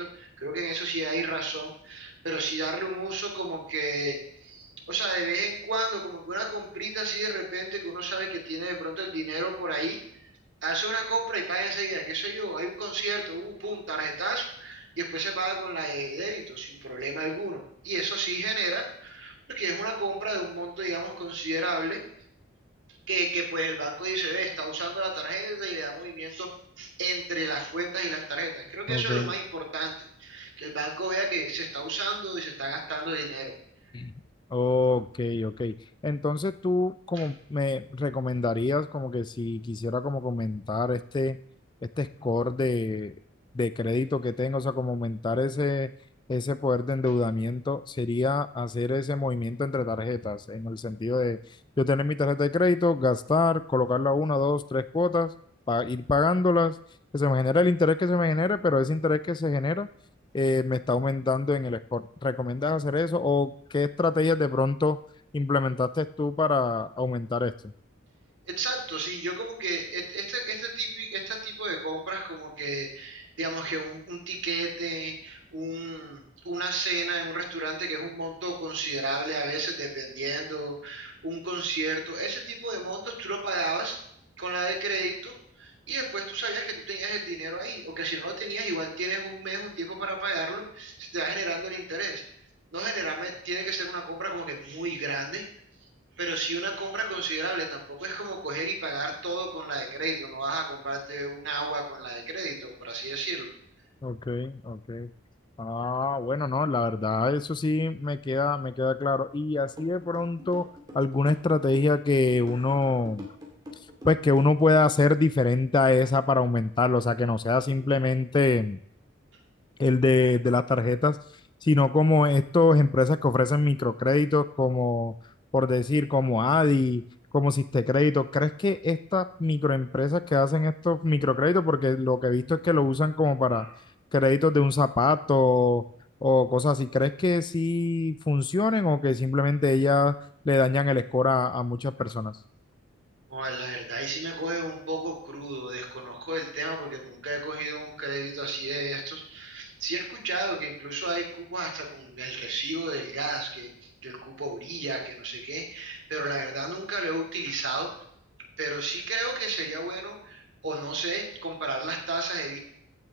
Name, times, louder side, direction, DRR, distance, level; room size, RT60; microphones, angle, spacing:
voice 1, 0.0-10.3 10.6-22.0 23.1-26.5 26.8-29.9 30.2-33.5 37.1-37.3 68.5-84.0 84.4-92.2 92.7-95.4 96.2-103.5 133.5-133.7 143.3-153.7 154.0-157.9 158.6-162.6, right 2 dB, 65° right, 2 dB, 2.8 m, -32 dB
voice 2, 28.9-29.3 33.9-34.1 34.5-35.8 36.0-41.4 42.0-43.2 43.5-45.9 46.3-51.4 51.8-55.3 55.7-56.7 57.1-59.9 60.3-65.0 65.3-67.5 104.0-105.1 105.6-110.7 110.9-113.3 114.0-118.8 119.8-121.2 121.6-125.1 125.5-127.0 127.3-133.7 134.1-135.8 136.2-140.2 140.5-142.3, left 3 dB, 25° left, 15 dB, 0.3 m, -25 dB
sound 1, 109.8-115.0, left 1 dB, 20° right, 2.4 m, -43 dB
15.0 x 7.7 x 3.7 m, 0.67 s
head